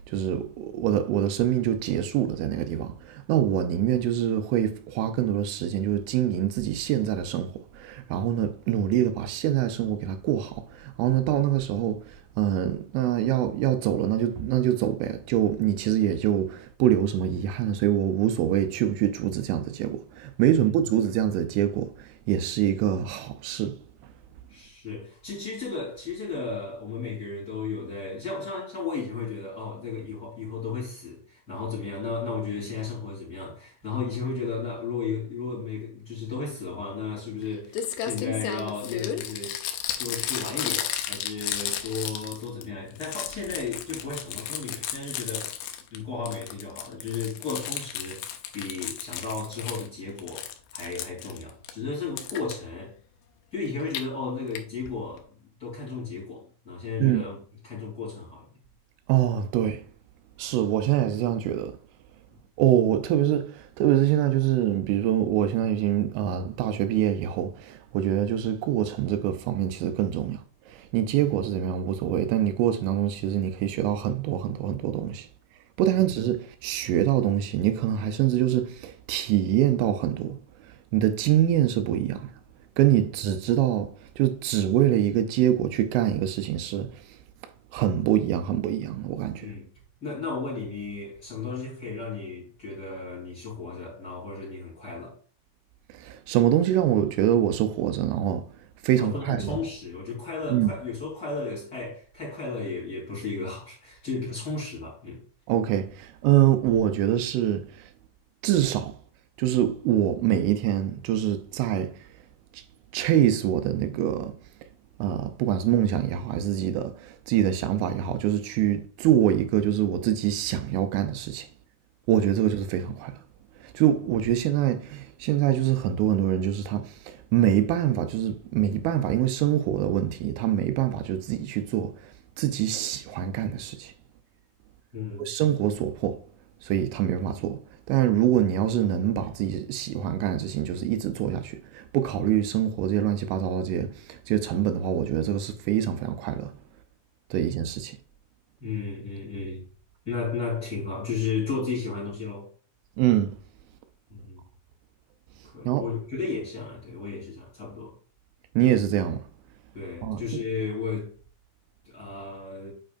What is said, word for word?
就是我的我的生命就结束了在那个地方。那我宁愿就是会花更多的时间，就是经营自己现在的生活，然后呢，努力的把现在的生活给它过好。然后呢，到那个时候，嗯，那要要走了，那就那就走呗，就你其实也就不留什么遗憾了。所以我无所谓去不去阻止这样的结果，没准不阻止这样子的结果也是一个好事。是，其其实这个其实这个我们每个人都有在，像像像我以前会觉得哦，这个以后以后都会死，然后怎么样？那那我觉得现在生活怎么样？然后以前会觉得，那如果有如果每个就是都会死的话，那是不是现在要就是多去晚一点，还是多多怎么样？但现在就不会什么都理，现在就觉得你过好每一天就好了，就是过得充实，比想到之后的结果还还重要。只是这个过程。就以前会觉得哦，那个结果都看重结果，然后现在觉得看重过程好一点。嗯、哦，对，是我现在也是这样觉得。哦，我特别是特别是现在就是，比如说我现在已经啊、呃、大学毕业以后，我觉得就是过程这个方面其实更重要。你结果是怎么样无所谓，但你过程当中其实你可以学到很多很多很多东西，不单单只是学到东西，你可能还甚至就是体验到很多，你的经验是不一样的。跟你只知道就只为了一个结果去干一个事情是很不一样很不一样的，我感觉。那那我问你，你什么东西可以让你觉得你是活着，然后或者你很快乐？什么东西让我觉得我是活着，然后非常快乐？很充实。我觉得快乐，嗯、快有时候快乐也是太太快乐也也不是一个好事，就是不充实吧。嗯。OK， 嗯、呃，我觉得是至少就是我每一天就是在。chase 我的那个呃，不管是梦想也好，还是自己的自己的想法也好，就是去做一个就是我自己想要干的事情，我觉得这个就是非常快乐。就我觉得现在现在就是很多很多人就是他没办法，就是没办法，因为生活的问题，他没办法就自己去做自己喜欢干的事情，嗯，生活所迫，所以他没办法做。但如果你要是能把自己喜欢干的事情就是一直做下去，不考虑生活这些乱七八糟的这些这些成本的话，我觉得这个是非常非常快乐的一件事情。嗯嗯嗯，那那挺好，就是做自己喜欢的东西咯。嗯，嗯，然后我觉得也像啊，对我也是这样，差不多。你也是这样吗？对，就哦，是我呃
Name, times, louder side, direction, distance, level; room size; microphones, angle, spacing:
voice 1, 0.1-23.8 57.0-57.2 59.1-59.8 60.4-61.8 62.6-75.3 75.8-82.3 82.8-87.2 87.7-89.5 95.9-98.5 98.8-99.6 100.5-100.7 105.5-107.9 108.4-109.0 109.4-112.1 112.5-112.6 112.9-114.4 115.0-121.5 122.1-123.2 123.6-133.9 135.2-136.2 136.6-137.6 137.9-146.5 147.3-148.0 153.0-153.4 155.7-155.9 158.6-159.3 160.0-160.4, right 11 dB, 85° right, 3.1 m, -25 dB
voice 2, 24.5-39.6 40.0-48.3 48.5-52.9 53.5-57.4 57.6-58.5 71.2-71.3 76.0-76.1 89.4-89.6 90.0-95.2 99.0-105.2 134.9-135.3 148.6-149.6 150.0-152.5 154.1-154.4 155.4-157.9 159.7-161.1 161.8-162.7, left 4 dB, 25° left, 2.8 m, -34 dB
Crumpling crinkling, 37.4-37.5 37.7-42.6 42.9-46.0 46.3-49.9 50.2-51.7 52.2-52.5 53.7-54.0 54.5-54.6 54.9-55.0 55.2-55.3, left 10 dB, 85° left, 2.3 m, -33 dB
8.9 x 5.3 x 2.6 m
omnidirectional pair, 5.7 m